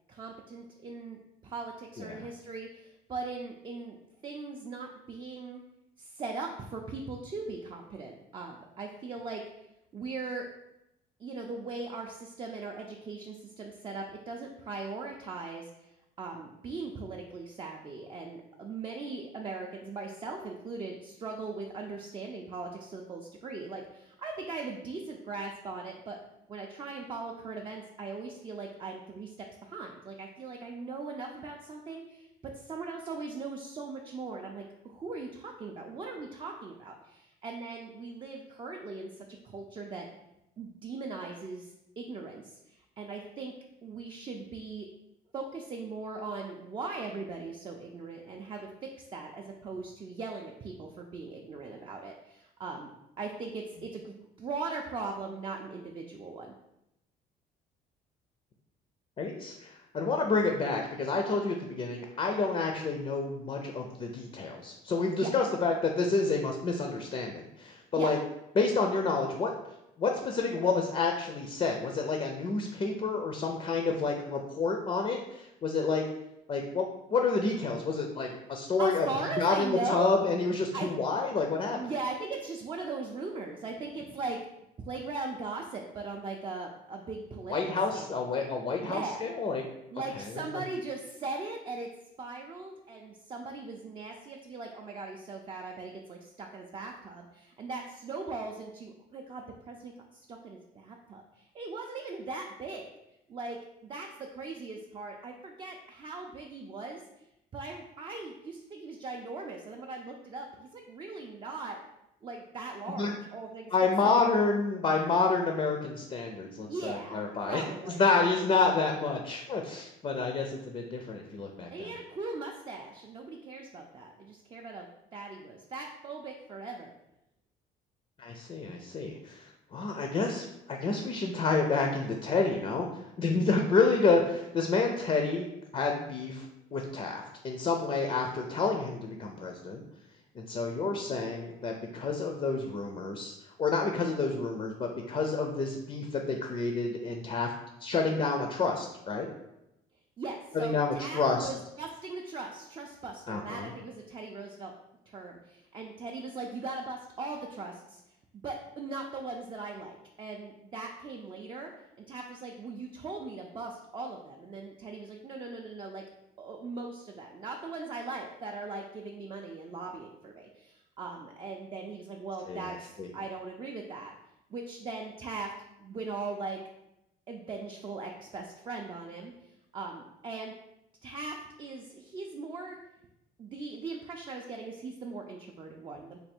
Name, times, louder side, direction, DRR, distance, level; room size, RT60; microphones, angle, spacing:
voice 1, 0.1-4.0 4.2-5.6 6.0-9.4 9.9-10.4 11.2-15.9 16.2-26.2 26.5-29.3 29.6-40.1 40.6-43.5 43.8-44.9 45.3-52.9 53.2-56.5 65.2-65.3 68.0-68.1 78.8-80.1 80.7-80.9 81.7-84.4 84.8-88.2 88.8-89.3 89.9-91.9 92.2-102.9 103.3-107.0 107.5-111.8 112.2-113.7 114.0-114.3 116.7-118.0 121.7-124.9 125.1-126.9 150.2-154.7 155.1-158.0 158.4-161.7 162.0-166.0 166.4-174.1 174.5-175.5 175.8-176.6 177.3-180.5 181.0-182.8 183.4-186.2, right 3 dB, 30° right, 1 dB, 0.4 m, -39 dB
voice 2, 59.2-68.2 68.6-69.5 70.0-76.0 76.5-79.1 79.4-81.8 87.5-89.6 90.1-90.6 112.9-113.1 113.7-121.9 128.2-129.5 129.7-135.5 135.7-139.8 140.4-143.3 143.6-147.5 147.8-149.3 150.5-151.5 153.3-153.7 172.5-173.1, left 4 dB, 35° left, 3 dB, 0.4 m, -29 dB
3.3 x 2.3 x 4.3 m, 0.86 s
cardioid pair, 110°, 17 cm